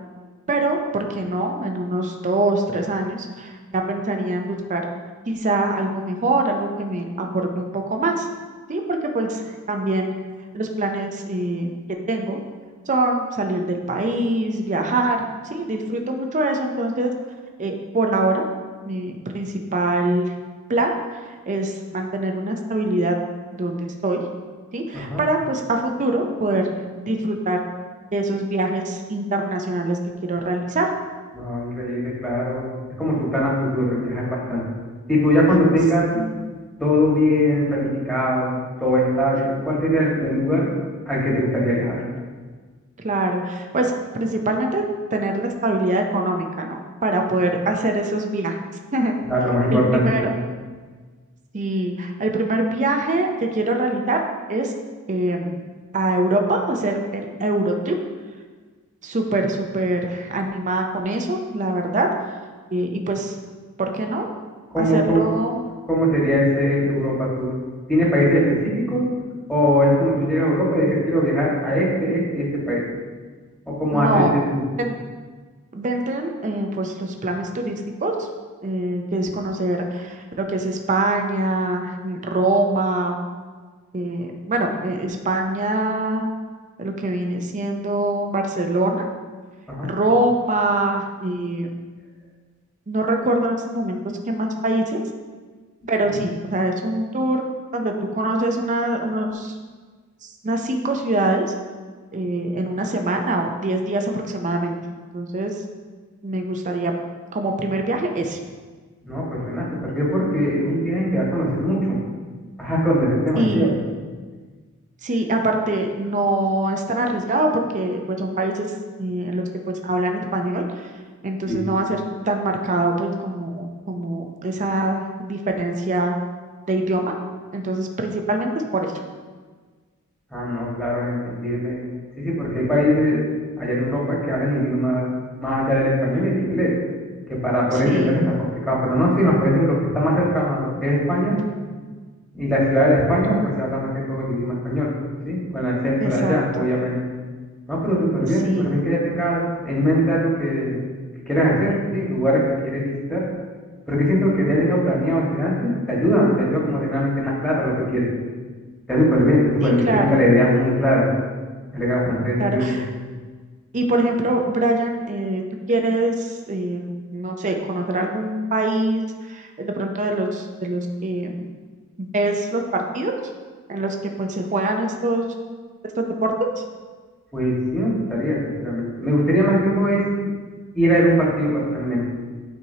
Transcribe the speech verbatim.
pero ¿por qué no? En unos dos, tres años ya pensaría en buscar quizá algo mejor, algo que me aporte un poco más, ¿sí? Porque pues también los planes eh, que tengo son salir del país, viajar, ¿sí? Disfruto mucho eso, entonces eh, por ahora mi principal plan es mantener una estabilidad donde estoy, ¿sí? Ajá. Para pues a futuro poder disfrutar de esos viajes internacionales que quiero realizar. No, increíble, claro. Es como tu plan a futuro, viajar bastante. Tipo, ya cuando tengas Sí. todo bien planificado, todo estable, ¿cuál sería el, el lugar al que te gustaría viajar? Claro, pues principalmente tener la estabilidad económica, ¿no? Para poder hacer esos viajes. Claro, lo más El importante. primero, sí, el primer viaje que quiero realizar es eh, a Europa, hacer el Eurotrip. Súper, súper animada con eso, la verdad. Y, y pues, ¿por qué no? ¿Cómo, cómo, Hacerlo. cómo sería ese Europa Tour? ¿Tiene países específicos? ¿O es como tú llegas a Europa y dices quiero viajar a este, este y este país? ¿O cómo haces No, eso? ven- venden eh, pues los planes turísticos, eh, que es conocer lo que es España, Roma, eh, bueno, eh, España, lo que viene siendo Barcelona, Ajá. Roma, y no recuerdo en estos momentos qué más países, pero sí, o sea, es un tour donde tú conoces una- unos, unas cinco ciudades eh, en una semana o diez días aproximadamente. Entonces, me gustaría como primer viaje ese. No, pues suena súper bien porque es un viaje que va a conocer mucho. Vas a conocer demasiado. Y sí, aparte no es tan arriesgado porque pues son países eh, en los que pues hablan español, entonces no va a Sí. ser tan marcado pues como, como esa diferencia de idioma. Entonces, principalmente es por eso. Ah, no, claro, es entendible. Sí, sí, porque hay países allá en Europa que hablan idiomas más allá del español y el inglés, que para poder entender Sí, está complicado. Pero no, sí, los países lo que está más cercano a lo que es España y la ciudad de España, pues se habla más que todo el idioma español, ¿sí? Con el acento de allá, exacto. obviamente. No, pero súper bien, súper bien Sí, que ya tengas en mente algo que, que quieras hacer, ¿sí? Lugares que quieres visitar. Porque siento que ya tenido planeado desde antes, te ayuda, te ayuda como a tener más más claro lo que quieres. Está súper bien, está súper sí, bien que tengas claro, la idea muy clara. Me alegra bastante eso, claro. ¿viste? Y por ejemplo, Brian, eh, ¿tú quieres, eh, no sé, conocer algún país eh, de pronto de los, de los que ves los partidos en los que pues se juegan estos, estos deportes? Pues sí me gustaría, sinceramente. Me gustaría más que todo es ir a ver un partido personalmente.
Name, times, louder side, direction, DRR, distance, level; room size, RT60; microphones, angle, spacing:
voice 1, 0.5-4.9 5.3-8.3 8.7-10.1 10.5-12.4 12.9-17.1 17.6-18.5 18.9-20.3 20.7-20.9 21.5-23.2 23.5-24.2 24.7-27.6 28.1-30.9 36.1-36.4 43.0-44.8 45.1-48.6 48.9-49.2 49.7-50.3 51.5-54.2 54.5-54.7 55.1-55.6 55.9-58.0 59.0-62.1 62.7-63.3 63.8-64.3 64.8-65.6 73.9-74.3 74.8-75.0 75.7-78.2 78.6-83.2 83.9-86.3 86.8-89.0 89.8-91.8 92.9-94.0 94.3-95.0 95.9-99.5 100.2-101.4 102.1-104.8 105.1-105.5 106.2-106.9 107.3-108.4 113.4-113.8 115.0-118.7 119.0-120.9 121.2-126.1 126.7-127.1 127.5-128.9 137.8-138.3 146.0-146.4 148.4-148.7 159.6-160.3 162.4-162.8 163.7-165.4 165.7-171.5 172.0-173.1 173.7-175.3 176.0-176.5, right 2 dB, 35° right, 3 dB, 0.5 m, -24 dB
voice 2, 31.3-32.7 33.0-34.6 35.1-36.1 36.8-40.7 41.1-42.0 49.2-50.2 64.7-65.3 65.9-67.5 67.9-69.1 69.5-72.8 73.7-74.6 89.7-89.9 109.0-112.0 112.6-113.8 121.5-121.6 130.3-131.8 132.2-133.3 133.6-135.1 135.4-136.7 137.3-141.3 142.3-144.9 145.3-147.0 147.7-150.8 151.3-153.2 153.9-158.1 158.9-161.1 161.7-162.8 177.3-180.0 180.7-182.0, equal, 5° left, -6 dB, 1.6 m, -21 dB
9.0 x 4.5 x 2.8 m, 1.4 s
head